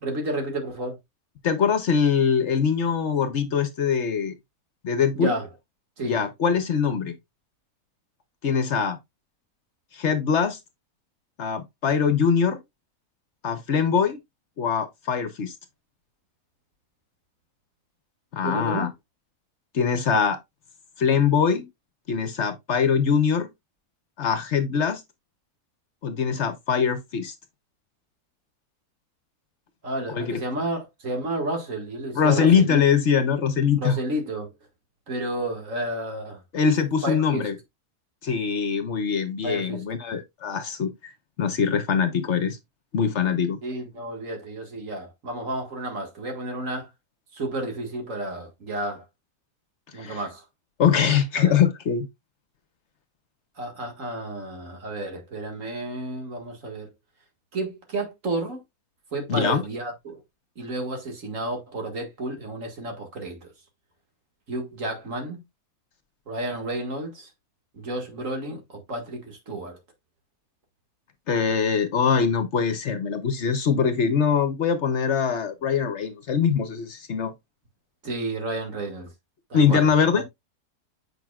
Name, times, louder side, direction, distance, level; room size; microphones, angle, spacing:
voice 1, 0.0-1.0 5.1-5.4 6.0-6.2 18.4-18.9 29.8-32.8 33.8-34.5 35.1-36.4 37.0-37.4 39.4-39.8 43.6-46.9 47.3-49.0 49.9-50.4 51.4-51.5 53.6-56.9 57.5-58.6 59.1-60.2 60.6-63.5 64.5-65.4 66.3-67.3 67.7-69.8 78.0-79.1 79.5-79.9 80.2-80.3, right 1 dB, 55° right, 2.2 m, -31 dB
voice 2, 1.4-4.4 4.8-5.3 6.0-7.2 8.4-9.0 9.9-10.6 11.4-12.6 13.4-14.2 14.6-15.5 18.3-18.9 19.7-20.4 21.0-21.7 22.1-23.5 24.2-25.0 26.0-27.3 30.1-30.4 32.1-34.0 36.5-37.6 38.2-41.1 41.4-42.6 42.9-43.6 49.9-50.2 50.8-52.1 59.3-59.6 71.3-77.3 79.5-80.2, left 6 dB, 55° left, 1.0 m, -23 dB
7.6 x 5.6 x 2.3 m
omnidirectional pair, 1.6 m